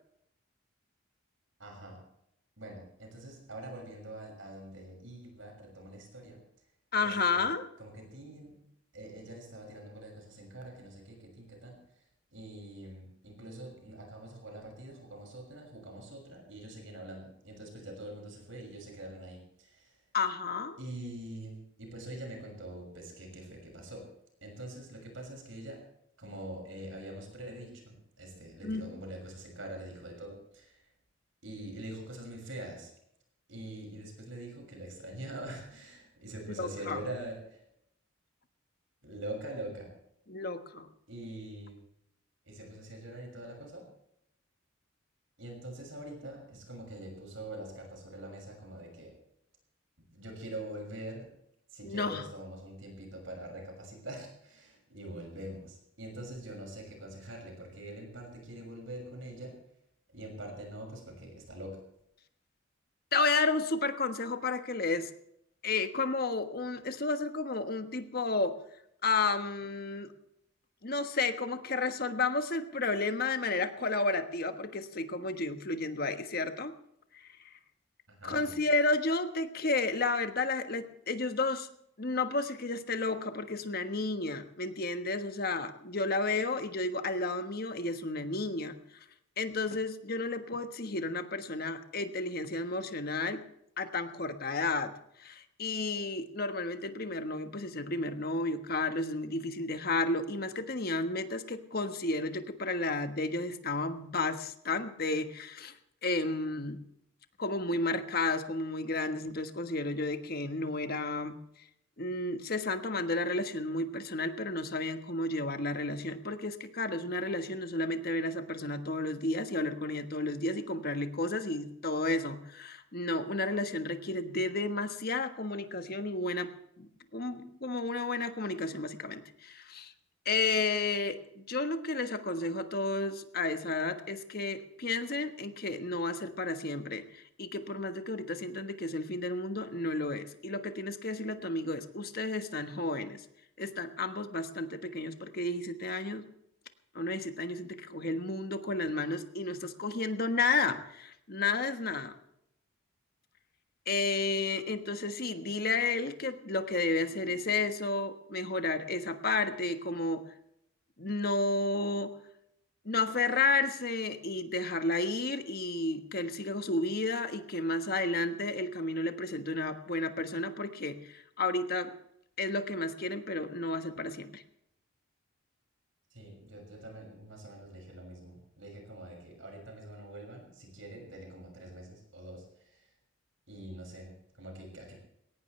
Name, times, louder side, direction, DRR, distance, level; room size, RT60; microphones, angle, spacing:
voice 1, 1.6-2.0 2.6-6.4 7.0-7.4 7.8-8.5 8.9-11.8 12.3-20.0 20.8-24.0 24.4-25.8 26.2-30.8 31.4-32.9 33.5-37.6 39.0-39.9 41.1-41.8 42.4-43.9 45.4-49.1 50.1-51.3 51.7-59.5 60.1-61.8 78.1-78.6 176.1-182.9 183.5-185.0, right 1 dB, 70° right, 1 dB, 6.4 m, -44 dB
voice 2, 6.9-7.7 20.1-20.8 28.6-28.9 36.6-37.0 40.3-40.9 51.8-52.2 63.1-65.1 65.6-68.6 69.0-70.1 70.8-76.8 77.1-77.2 78.2-81.7 82.0-88.8 89.4-93.5 93.8-94.9 95.2-105.7 106.0-106.8 107.4-111.4 112.0-126.5 126.8-129.9 130.2-143.2 143.6-146.3 146.9-152.1 153.9-160.2 161.0-162.1 162.8-171.9 172.4-174.4, left 3 dB, 50° left, 8 dB, 1.4 m, -32 dB
21.0 x 18.0 x 3.3 m, 0.75 s
head